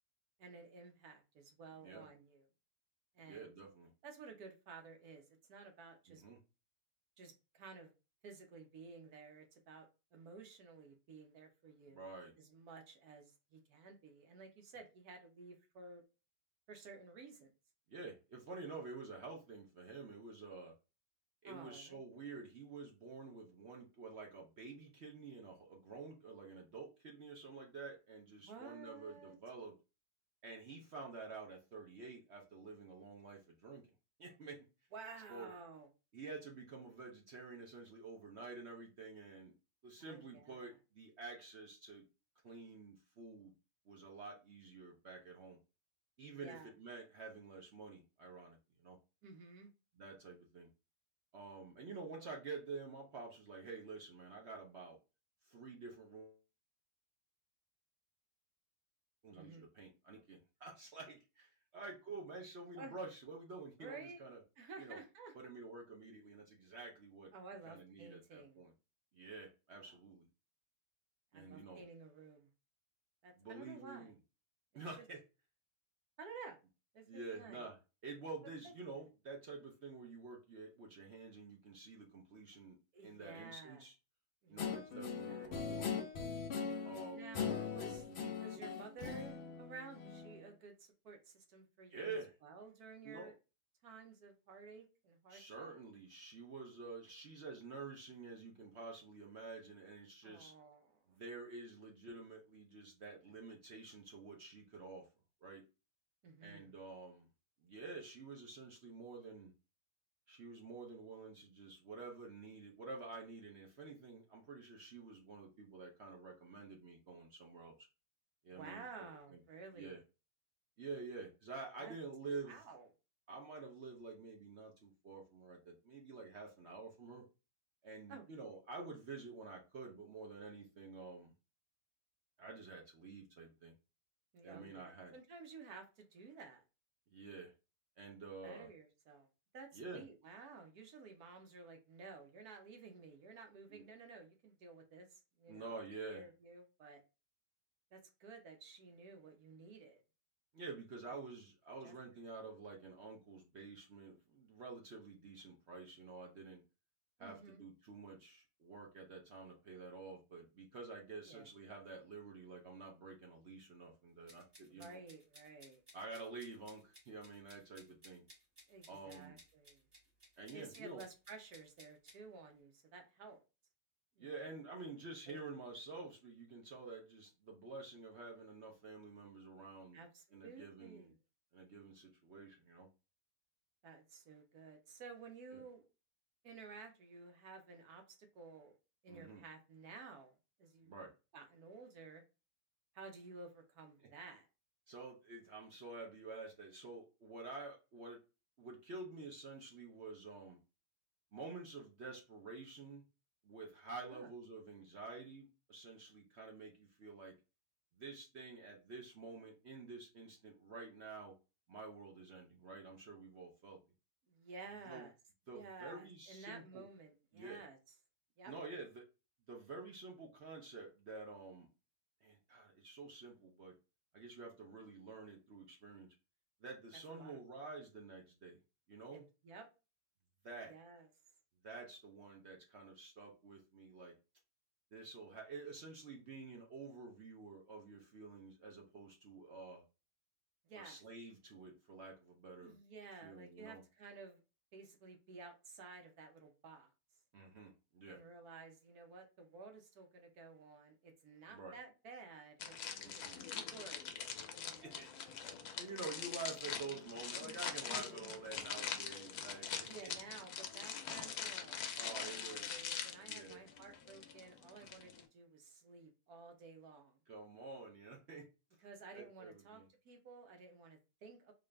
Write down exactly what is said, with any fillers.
and an impact as well Yeah. on you. Yeah, And definitely. that's what a good father is. It's not about just Mhm. just kind of physically being there. It's about emotionally being there for you Right. as much as he can be. And like you said, he had to leave for for certain reasons. Yeah, and funny enough, it was a health thing for him. It was, uh it was Oh, so weird. He was born with one with, like, a baby kidney and a a grown uh, like, an adult kidney or something like that, and just one never what? developed, and he found that out at thirty-eight after living a long life of drinking. You know what I mean? So, Wow. he had to become a vegetarian essentially overnight and everything, and I simply put, get. the access to clean food was a lot easier back at home, even if Yeah. it meant having less money, ironically, you know? Mhm. That type of thing. Um, and, you know, once I get there, my pops was like, "Hey, listen, man, I got about three different rooms I need you to Mhm. paint. I need you." I was like, "All right, cool, man. Show me the Uh, brush. What we doing?" You know, just right? kinda, you know, putting me to work immediately, and that's exactly what Oh, I you kinda love need at that painting. point. Yeah, Wow. absolutely. I And, you love know, painting a room. That's I don't know why. believing It's just I don't know. It's just Yeah, nice. nah. It well, But there's, that's you good. know, that type of thing where you work your with your hands and you can see the completion in that Yeah. instance. You know, that's definitely what it's all about. Um, Now, was was your mother around? Was she a good support system for you as yeah, well during you your know, times of heartache and hardship? certainly she was uh she's as nourishing as you can possibly imagine, and it's just Oh. there is legitimately just that limitation to what she could offer, right? And Mhm. um yeah, she was essentially more than She was more than willing to just whatever needed, whatever I needed. And if anything, I'm pretty sure she was one of the people that kind of recommended me going somewhere else. Yeah, I mean, type of Wow, thing. Yeah, really? yeah, yeah. Because I, I didn't That's live. wow. I might have lived like maybe not too far from her at that, maybe like half an hour from her. And you Okay. know, I would visit when I could, but more than anything, um, I just had to leave type thing. Yeah, I Oh, mean, I yeah. had, Sometimes you have to do that yeah, and to better uh, yourself. That's yeah, sweet. Wow. Usually moms are like, "No, you're not leaving me. You're not moving. n- No, no, no. You can deal with this. You know, no, I'll take care yeah, of you." But that's good that she knew what you needed. Yeah, because I And was I was renting out of like an uncle's basement, relatively decent price. You know, I didn't have to Mhm. do too much work at that time to pay that off. But because I guess Yeah. essentially have that liberty, like I'm not breaking a lease or nothing, then I could, you know, Right, right. I gotta leave, Unc. You know what I mean? That type of thing. Um, Exactly. and yeah, Yes, you you had know, less pressures there too on you, so that helped. You yeah, know, and I mean, just great. hearing myself speak, you can tell that just the blessing of having enough family members around in a given Absolutely. in a given situation, you know? That's so good. So when Yeah. you interact or you have an obstacle in your hmm path now, as you've Right. gotten older, how do you overcome that? So it, I'm so happy you asked that. So what I what what killed me essentially was um moments of desperation with high Oh, levels of anxiety essentially kind of make you feel like this thing at this moment in this instant right now my world is ending, right? I'm sure we've all felt it. The yes, the yes. very In that simple moment, yeah. yes. Yep. No, yeah, the the very simple concept that um man, God, it's so simple, but I guess you have to really learn it through experience. That the That's a sun lot will of rise the next day, you it. know? Yep. That Yes. that's the one that's kind of stuck with me. Like this will ha- it essentially being an overviewer of your feelings as opposed to uh a Yes. slave to it, for lack of a better Yeah, feeling, like you you have to know? kind of basically be outside of that little box hmm and Yeah, realize, you know what, the world is still going to go on. It's not right. that bad. It's it's just good, you know. And, you know, you laugh at those moments. Like I can laugh at all that nowadays. Yeah, Like, now, but back then, oh, back in my oh days when I yeah, had my yeah. heart broken, all I wanted to do was sleep all day long Come on, you know what I mean? because I didn't That want to type of talk thing. to people. I didn't want to think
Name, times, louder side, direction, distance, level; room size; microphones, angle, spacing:
voice 1, 0.4-2.5 3.1-3.5 4.0-5.2 5.5-6.2 7.2-7.9 8.2-12.1 12.4-16.0 16.7-17.5 21.4-22.0 28.4-29.3 34.9-35.9 40.0-40.7 46.4-46.7 49.2-49.7 52.2-52.3 59.3-59.6 62.8-62.9 63.8-64.2 64.6-65.3 67.3-68.6 69.9-70.0 71.3-72.5 73.2-74.1 75.0-75.1 76.2-76.6 76.9-77.7 78.6-78.7 82.9-83.8 84.4-84.8 85.3-85.8 87.1-88.1 88.4-92.2 92.4-93.3 93.8-95.7 100.2-101.2 106.2-106.7 118.5-120.0 121.8-121.9 122.4-122.9 128.1-128.2 134.3-136.6 138.4-139.3 139.5-145.8 146.1-147.0 147.9-150.0 151.1-151.2 151.8-151.9 157.2-157.7 161.3-161.5 164.7-165.8 168.7-169.8 170.5-173.4 174.2-174.4 175.0-175.4 179.9-181.2 183.8-185.8 186.4-188.8 189.0-190.9 191.3-192.2 192.9-194.5 204.1-204.3 214.3-215.1 215.5-217.8 218.4-218.5 227.1-227.7 229.1-229.7 230.7-231.1 240.6-241.0 242.6-244.4 244.7-246.9 248.1-252.8 253.1-254.3 254.6-255.1 259.9-267.2 268.8-271.5, right 4 dB, 70° right, 1.3 m, -54 dB
voice 2, 3.2-3.9 6.1-6.4 11.9-12.3 17.9-20.7 21.4-29.7 30.4-33.9 34.2-34.6 35.3-35.5 36.1-39.5 39.8-42.0 42.4-43.5 43.9-45.6 46.2-49.0 50.0-50.7 51.3-55.0 55.4-56.4 59.2-64.4 64.8-65.0 65.3-67.3 67.7-68.7 69.1-70.3 71.3-71.8 73.4-74.1 74.7-75.2 77.1-77.8 78.0-82.8 83.0-83.9 84.5-86.1 86.8-87.3 88.1-88.3 91.9-92.3 93.0-93.3 95.3-100.5 101.1-105.1 105.4-105.6 106.4-107.3 107.6-109.5 110.3-117.9 118.4-118.8 119.3-119.4 119.7-120.0 120.8-122.6 123.3-127.2 127.8-131.3 132.4-133.7 134.4-135.1 137.1-137.5 138.0-138.7 139.7-140.0 143.7-143.8 145.5-146.3 150.5-156.6 157.2-165.0 165.9-168.2 168.9-169.4 170.4-171.0 174.2-180.0 180.3-181.1 181.5-182.9 185.5-185.6 189.1-189.4 190.8-191.1 194.9-198.2 198.6-200.6 201.3-203.0 203.4-207.3 208.0-211.3 211.7-213.8 214.9-215.1 215.5-216.8 217.3-217.6 218.5-219.0 219.5-221.7 222.2-223.7 224.1-226.1 226.6-228.6 228.9-229.2 230.4-230.7 231.6-234.1 234.9-239.8 240.8-242.7 243.2-243.8 247.3-248.2 251.5-251.8 253.0-253.4 254.8-255.1 255.8-260.1 262.0-262.9 263.2-263.6 267.3-268.5 269.1-269.9, right 4 dB, 55° right, 0.8 m, -49 dB
Guitar, 84.6-90.4, left 6 dB, 60° left, 0.7 m, -41 dB
sound 1, 164.3-172.2, right 1 dB, 35° right, 1.8 m, -61 dB
sound 2, 252.6-265.3, left 7 dB, 75° left, 1.1 m, -43 dB
3.7 x 2.5 x 3.2 m
omnidirectional pair, 1.7 m